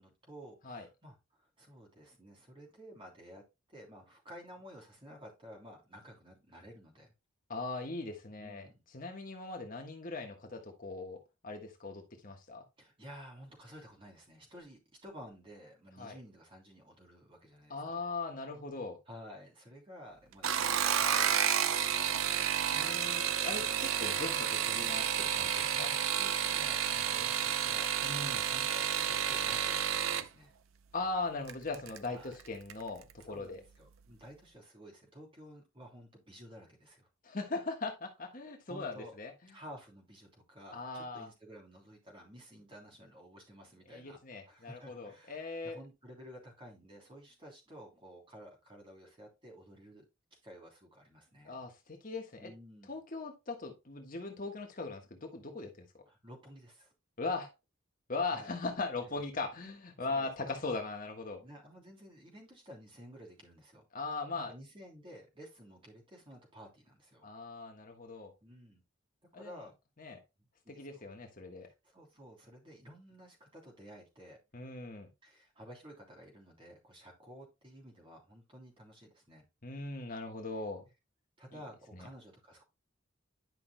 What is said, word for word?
のと、はい。まあ、そうですね、それで、ま、出会って、ま、不快な思いをさせなかったら、ま、仲良くななれるので。ああ、いいですうん。ね。ちなみに今まで何人ぐらいの方とこう、あれですか、踊ってきました？いや、ほんと数えたことないですね。ひとり一晩で、ま、にはい。じゅうにんとかさんじゅうにん踊るわけじゃないですか。ああ、なるほど。はい、それが、まうーん、あれ、結構全国飛び回ってる感じですあ、か？そういうのはその練習が、うま、ん。さんかいぐらいで終わってた感じですね。ああ、なるほど。じゃあ、その大都市はい。圏のとこそうろで。なんですよ。大都市はすごいですね。東京はほんと美女だらけですよ。そうなんですほんと、ね。ハーフの美女とか、ちょっとインスああ。タグラム覗いたら、ミスインターナショナル応募してますみたいな。えげつねえ、なるほど。いや、ほええ。んとレベルが高いんで、そういう人たちとこう、から体を寄せ合って踊れる機会はすごくありますね。ああ、素敵ですね。うえ、ーん。東京だと、ぶ自分東京の近くなんすけど、どこどこでやってんすか？六本木です。うわ、うわ、はい。六本木か。わあ、そうですね。高そうだな、なるほど。な、あ、ま、全然イベント自体はにせんえんぐらいで行けるんですよ。ああ、だからにまあせんえんでレッスンも受けれて、その後パーティーなんですよ。ああ、なるほど。うん。だあ、でも、からね、素敵で、そう。ですよね、それで。そうそう、それでいろんなし方と出会えてうーん。幅広い方がいるので、こう社交っていう意味ではほんとに楽しいですね。うーん、なるほど。いいただ、こう彼ですね。女とかそ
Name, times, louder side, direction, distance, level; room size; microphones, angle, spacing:
voice 1, 0.0-3.4 3.7-7.1 8.4-8.8 12.8-18.0 19.1-22.5 23.5-23.9 25.5-30.5 32.1-32.4 33.2-37.1 38.7-39.2 39.5-44.2 44.5-50.0 50.3-51.6 52.4-53.0 56.1-56.9 58.3-58.6 59.1-59.2 60.1-60.7 61.4-63.9 64.3-67.3 68.4-68.8 69.3-69.7 70.6-71.0 71.6-74.4 75.2-79.4 81.4-82.6, equal, 25° right, 3.1 m, -53 dB
voice 2, 7.5-8.7 8.9-12.6 16.0-16.2 17.7-19.0 22.7-25.9 28.0-28.4 30.9-33.6 37.2-39.3 40.7-41.3 43.9-45.8 51.4-52.5 52.9-55.8 57.2-57.5 58.1-61.4 63.9-64.5 67.2-68.3 69.3-69.5 70.0-70.2 70.8-71.7 74.5-75.1 79.6-80.9 81.9-82.1, left 3 dB, 40° left, 1.4 m, -39 dB
sound 1, 20.3-30.3 31.5-32.0 32.4-32.8 33.1-33.2, right 9 dB, 85° right, 0.6 m, -31 dB
11.0 x 5.8 x 2.2 m
head